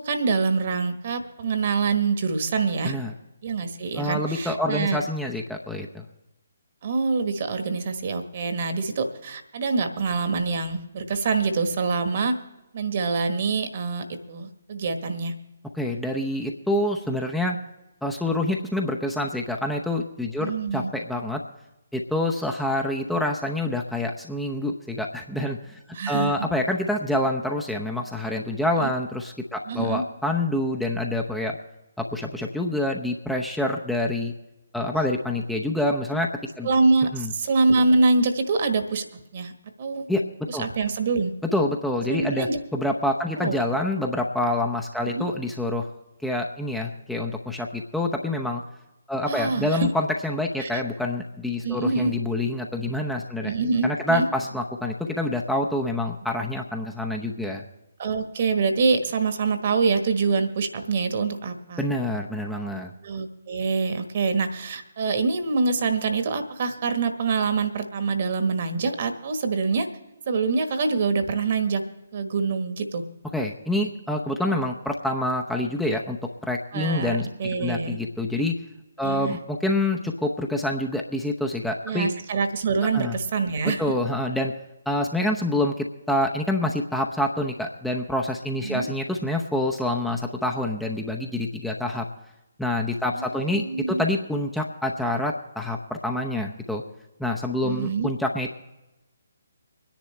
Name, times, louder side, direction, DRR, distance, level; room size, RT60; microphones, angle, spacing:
voice 1, 0.0-3.0 3.4-5.0 6.8-12.4 12.7-15.3 20.4-20.9 25.9-26.3 28.8-28.9 29.7-30.0 36.6-39.0 39.3-39.5 39.8-40.1 40.5-41.3 42.1-42.6 43.4-43.6 45.0-45.3 49.3-49.9 50.6-50.8 51.6-52.2 53.4-54.3 57.2-57.3 58.0-61.9 63.0-69.9 70.3-71.8 72.1-73.1 76.7-78.0 79.0-79.4 81.8-83.8 88.6-88.9 93.1-94.0 97.6-98.1, right 4 dB, 45° right, 7 dB, 1.4 m, -25 dB
voice 2, 4.0-6.0 15.7-17.6 18.0-21.4 21.9-25.8 26.1-31.6 32.0-34.3 34.7-36.3 36.6-36.7 37.1-37.3 40.1-40.2 40.5-40.7 41.5-45.9 46.2-48.6 49.1-53.5 53.8-57.6 61.8-62.9 73.3-76.2 76.4-77.3 77.6-78.5 79.0-82.1 82.8-83.2 83.6-84.5 84.9-92.1 92.6-96.8 97.2-98.5, left 1 dB, ahead, 1 dB, 0.8 m, -27 dB
25.0 x 10.5 x 3.3 m, 0.96 s
figure-of-eight pair, 140°, 0 cm